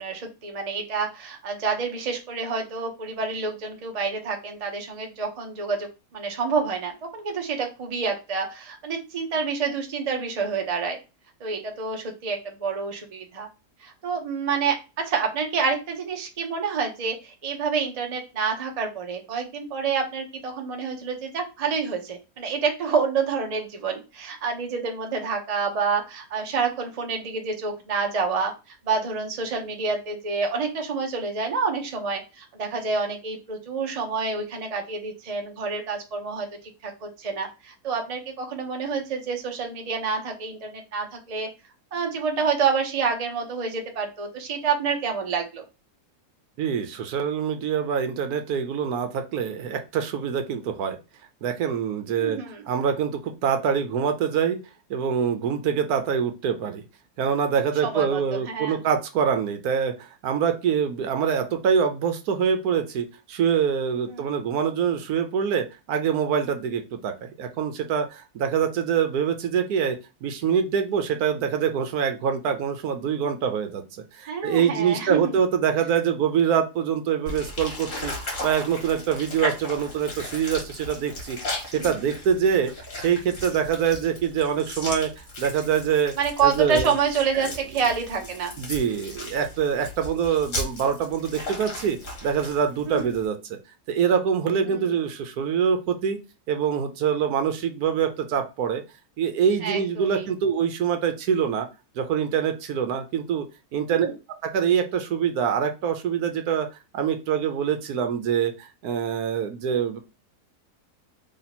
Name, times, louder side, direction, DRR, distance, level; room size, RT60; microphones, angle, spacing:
voice 1, 0.0-5.9 6.1-11.0 11.4-13.5 13.8-36.5 36.8-41.5 41.9-45.6 52.2-52.6 57.8-58.8 64.1-64.3 74.2-75.4 81.7-82.1 86.2-88.5 92.8-93.1 94.6-94.9 99.6-100.3 103.9-104.1, right 5 dB, 35° right, 2 dB, 0.6 m, -28 dB
voice 2, 46.6-51.0 51.4-52.4 52.7-54.6 54.9-56.8 57.2-81.4 81.7-86.1 86.4-86.9 87.3-87.5 88.6-93.6 93.9-96.2 96.5-98.8 99.2-101.7 102.0-103.5 103.7-104.1 104.4-106.7 106.9-110.0, right 7 dB, 75° right, 7 dB, 1.1 m, -25 dB
sound 1, 77.3-93.3, left 1 dB, 50° left, 1.8 m, -36 dB
3.2 x 2.8 x 4.1 m, 0.28 s
omnidirectional pair, 1.7 m